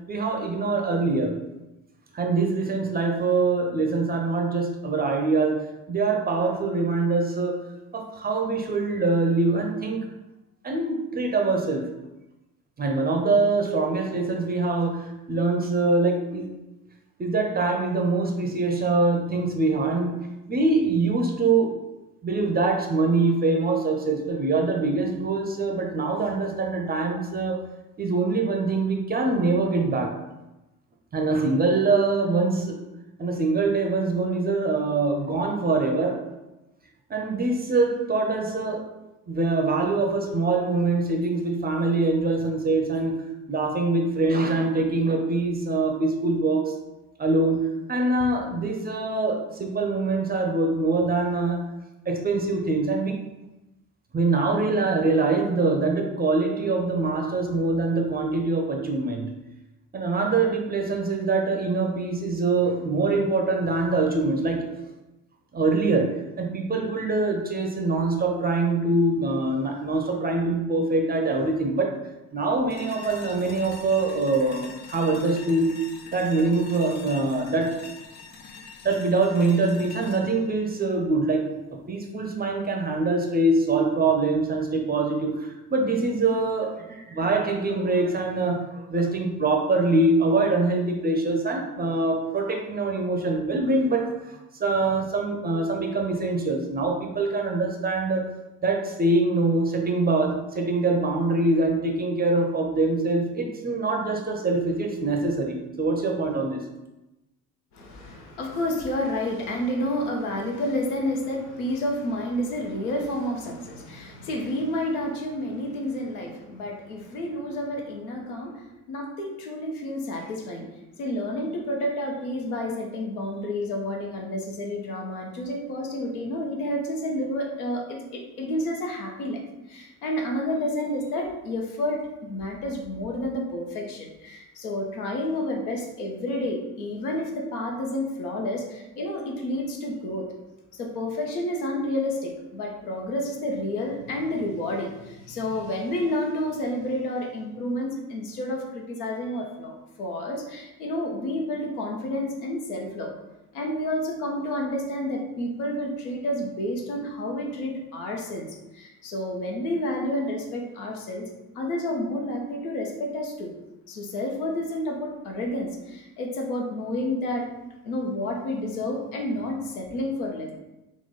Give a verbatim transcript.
we have ignored earlier. And these recent life uh, lessons are not just our ideas, they are powerful reminders uh, of how we should uh, live and think and treat ourselves. And one of the strongest lessons we have learned uh, like is, is that time is the most precious uh, things we have. And we used to believe that's money, fame, or success. But we are the biggest goals, uh, but now to understand the times uh, is only one thing we can never get back. And a single uh, once and a single day once gone is uh, gone forever. And this uh, taught us uh, the value of a small moment, sittings with family, enjoy sunsets, and laughing with friends, and taking a peace, uh, peaceful walks alone. And uh, these uh, simple moments are worth more than uh, expensive things. And we we now realize, realize the, that the quality of the masters more than the quantity of achievement. And another deep lesson is that the inner peace is uh, more important than the achievements. Like earlier, and people would uh, chase non-stop trying to uh, non- non-stop trying to be perfect at everything. But now many of us, uh, many of uh, uh, have understood that meaning uh, uh, that that without mental peace and nothing feels uh, good. Like a peaceful mind can handle stress, solve problems, and stay positive. But this is uh, why taking breaks and uh, resting properly, avoid unhealthy pressures, and uh, protecting our emotion will bring. But so, some uh, some become essentials. Now people can understand uh, that saying no, setting bar, setting their boundaries, and taking care of, of themselves. It's not just a selfish; it's necessary. So, what's your point on this? Of course, you're right, and you know, a valuable lesson is that peace of mind is a real form of success. See, we might achieve many things in life, but if we lose our inner calm, nothing truly feels satisfying. See, learning to protect our peace by setting boundaries, avoiding unnecessary drama, and choosing positivity, you know, it helps us and live, a- uh, it, it, it gives us a happy life. And another lesson is that effort matters more than the perfection. So trying our best every day, even if the path isn't flawless, you know, it leads to growth. So perfection is unrealistic, but progress is the real and the rewarding. So when we learn to celebrate our improvements instead of criticizing our flaw- flaws, you know, we build confidence and self-love. And we also come to understand that people will treat us based on how we treat ourselves. So when we value and respect ourselves, others are more likely to respect us too. So self worth isn't about arrogance. It's about knowing that you know what we deserve and not settling for less.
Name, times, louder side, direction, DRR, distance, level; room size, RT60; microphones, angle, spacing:
voice 1, 0.1-1.4 2.1-7.6 7.9-10.0 10.6-11.8 12.8-16.5 17.2-21.7 22.2-27.6 28.0-30.1 31.1-32.8 33.2-36.2 37.1-38.8 39.3-43.2 43.5-46.7 47.2-51.6 52.1-53.2 54.1-59.3 59.9-64.6 65.5-72.0 72.3-75.7 76.1-77.8 78.8-94.1 94.6-98.3 98.6-106.6, right 3 dB, 20° right, 2 dB, 0.6 m, -24 dB
sound 1, 72.7-81.7, left 5 dB, 35° left, 0.6 m, -44 dB
voice 2, 107.7-118.6 118.9-120.7 121.0-129.4 129.7-140.3 140.7-153.1 153.5-161.2 161.5-163.5 163.9-167.5 167.8-170.5, left 1 dB, 70° left, 1 dB, 0.8 m, -30 dB
3.7 x 2.4 x 3.9 m, 0.98 s
figure-of-eight pair, 50°, 45 cm